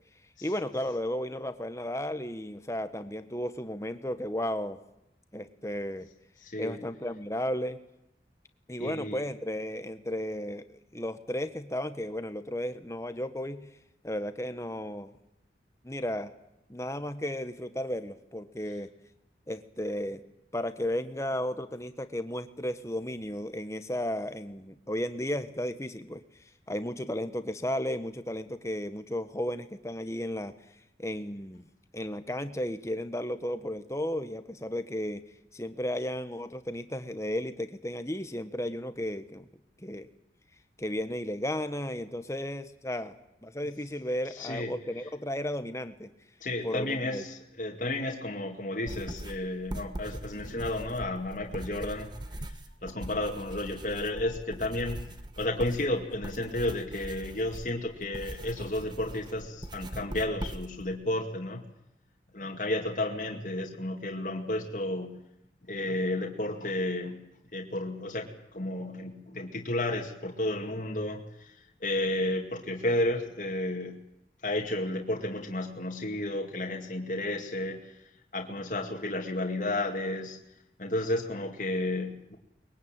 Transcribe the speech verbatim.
Y bueno, claro, luego vino Rafael Nadal y, o sea, también tuvo su momento que, wow, este, es Sí. bastante admirable. Y bueno, pues Y entre, entre los tres que estaban, que bueno, el otro es Novak Djokovic, la verdad que no, mira, nada más que disfrutar verlos, porque este, para que venga otro tenista que muestre su dominio en esa, en, hoy en día está difícil, pues. Hay mucho talento que sale, mucho talento que, muchos jóvenes que están allí en la, en, en la cancha y quieren darlo todo por el todo, y a pesar de que siempre hayan otros tenistas de élite que estén allí, siempre hay uno que, que, que- que viene y le gana, y entonces, o sea, va a ser difícil ver a, o sí, tener otra era dominante sí, por también algún tiempo. es, eh, también es como, como dices, eh, no, has, has mencionado, ¿no? a, a Michael Jordan, las comparado con Roger Federer, es que también, o sea, coincido en el sentido de que yo siento que estos dos deportistas han cambiado su, su deporte, ¿no? Lo han cambiado totalmente, es como que lo han puesto eh, el deporte, eh, por, o sea, como en, en titulares por todo el mundo, eh, porque Federer eh, ha hecho el deporte mucho más conocido, que la gente se interese, ha comenzado a surgir las rivalidades, entonces es como que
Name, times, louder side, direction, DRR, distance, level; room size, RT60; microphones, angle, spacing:
voice 1, 0.4-4.8 5.3-6.1 6.6-7.8 8.7-10.6 10.9-13.7 14.0-15.1 15.8-16.3 16.7-18.9 19.5-20.2 20.5-26.2 26.7-30.5 31.0-31.6 31.9-35.2 35.5-39.5 39.8-40.1 40.8-43.2 43.4-46.1 46.6-47.2, left 1 dB, 15° left, 10 dB, 1.3 m, -34 dB
voice 2, 6.4-6.8 8.8-9.2 44.4-44.7 46.4-52.1 52.8-55.1 55.4-61.6 62.3-65.1 65.7-67.2 67.5-71.2 71.8-74.0 74.4-77.8 78.3-80.4 80.8-82.4, left 1 dB, 45° left, 1 dB, 2.4 m, -32 dB
sound 1, 48.9-60.9, right 1 dB, 25° right, 1.3 m, -41 dB
24.0 x 21.5 x 9.0 m, 0.84 s
head